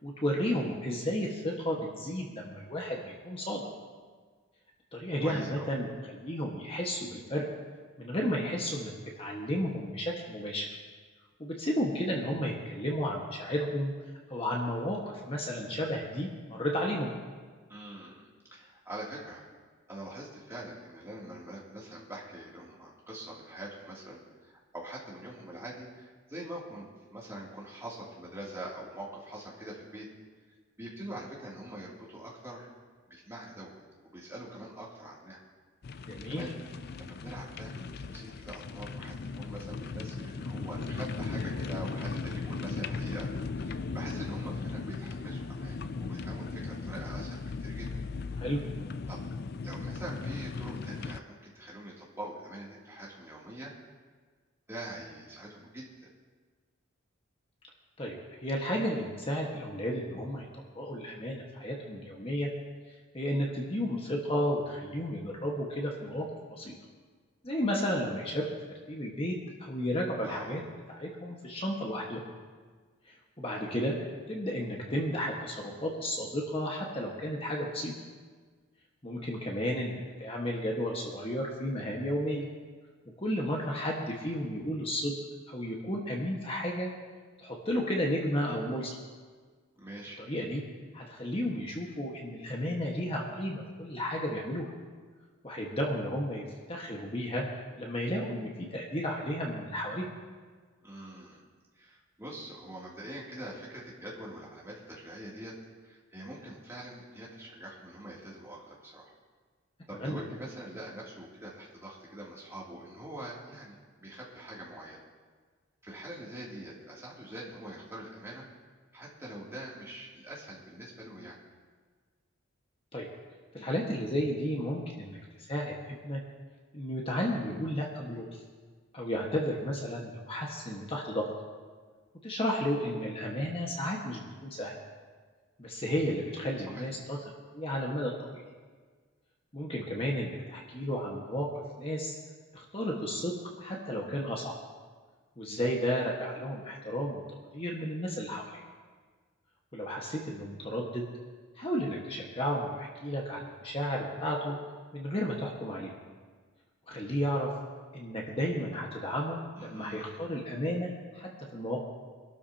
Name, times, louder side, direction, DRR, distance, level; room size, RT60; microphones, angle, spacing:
voice 1, 0.0-3.7 4.9-7.5 8.0-10.7 11.4-13.9 14.3-15.0 15.2-17.1 36.1-36.4 48.4-48.6 58.0-60.4 60.7-62.5 63.1-66.7 67.4-68.4 68.9-70.6 70.9-72.2 73.1-77.9 79.0-82.5 83.2-85.2 85.5-86.9 87.4-88.9 90.2-90.6 90.9-94.7 95.4-100.1 109.9-110.2 122.9-123.1 123.5-126.2 126.7-128.2 128.9-131.2 132.2-134.7 135.6-137.2 137.5-138.4 139.5-142.2 142.5-143.3 143.6-144.5 145.4-147.2 147.5-148.6 149.7-151.1 151.6-154.5 154.9-155.9 156.9-157.5 157.9-161.8, equal, 25° left, -1 dB, 1.5 m, -33 dB
voice 2, 5.2-5.7 17.7-19.4 19.9-30.1 30.8-32.7 33.1-35.4 36.3-36.5 37.0-43.3 43.6-45.8 46.1-47.9 49.1-49.2 49.6-53.7 54.7-55.9 70.2-70.6 89.8-90.2 100.8-101.4 101.7-109.1 109.9-115.0 115.8-118.5 118.9-121.4 136.6-136.9 159.6-160.2, right 1 dB, 15° right, -5 dB, 2.9 m, -44 dB
sound 1, 35.8-51.2, left 4 dB, 50° left, 0.4 m, -37 dB
24.5 x 12.5 x 2.9 m, 1.5 s
head